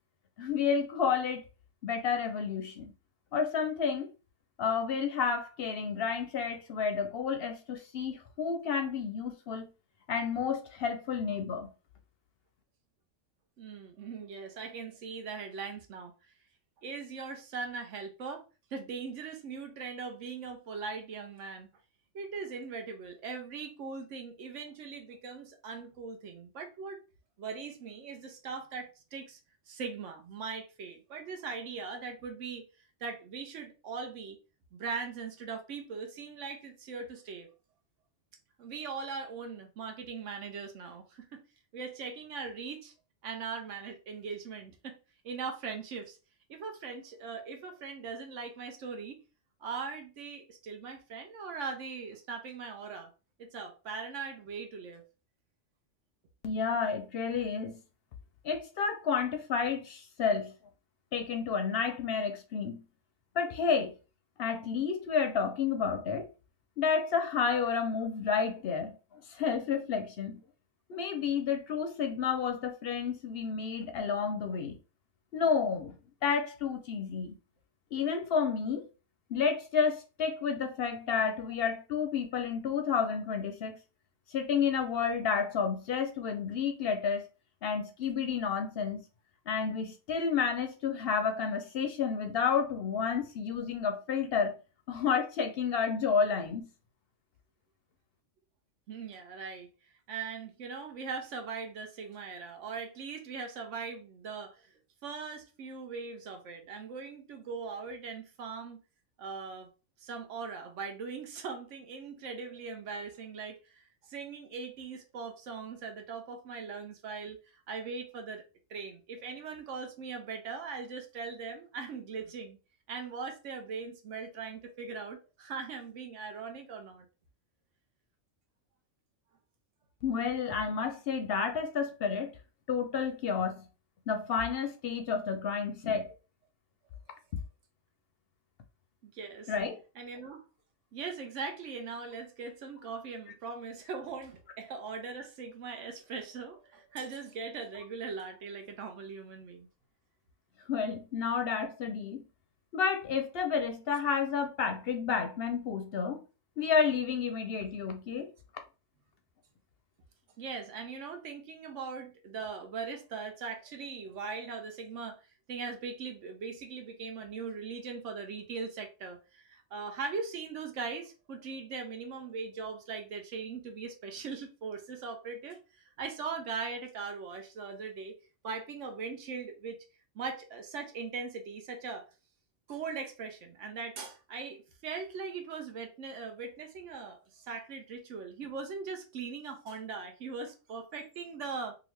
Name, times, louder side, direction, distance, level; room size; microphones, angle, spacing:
voice 1, 0.4-1.4 1.8-2.9 3.3-4.1 4.6-9.7 10.1-11.7 56.4-57.8 58.4-60.5 61.1-62.8 63.4-63.9 64.4-66.3 66.8-69.0 69.3-70.4 70.9-74.8 75.3-75.9 76.2-77.3 77.9-78.9 79.3-83.8 84.3-87.3 87.6-89.0 89.5-94.6 94.9-96.7 130.0-132.3 132.7-133.6 134.1-136.1 139.5-139.8 150.7-152.2 152.7-156.2 156.6-158.3, left 6 dB, 65° left, 0.7 m, -30 dB
voice 2, 13.6-16.1 16.8-18.4 18.7-21.7 22.1-27.0 27.4-29.4 29.7-32.7 33.0-34.4 34.7-37.5 38.6-41.4 41.7-42.9 43.2-45.0 45.2-46.2 46.5-49.2 49.6-53.1 53.4-55.0 67.5-67.6 98.9-99.7 100.1-104.7 105.0-108.8 109.2-109.7 110.0-117.4 117.7-118.4 118.7-122.6 122.9-127.1 139.0-139.5 140.0-140.5 140.9-149.7 160.4-165.2 165.5-178.1 178.4-179.8 180.1-182.1 182.7-191.8, right 5 dB, 80° right, 1.1 m, -40 dB
2.8 x 2.6 x 3.2 m
omnidirectional pair, 1.2 m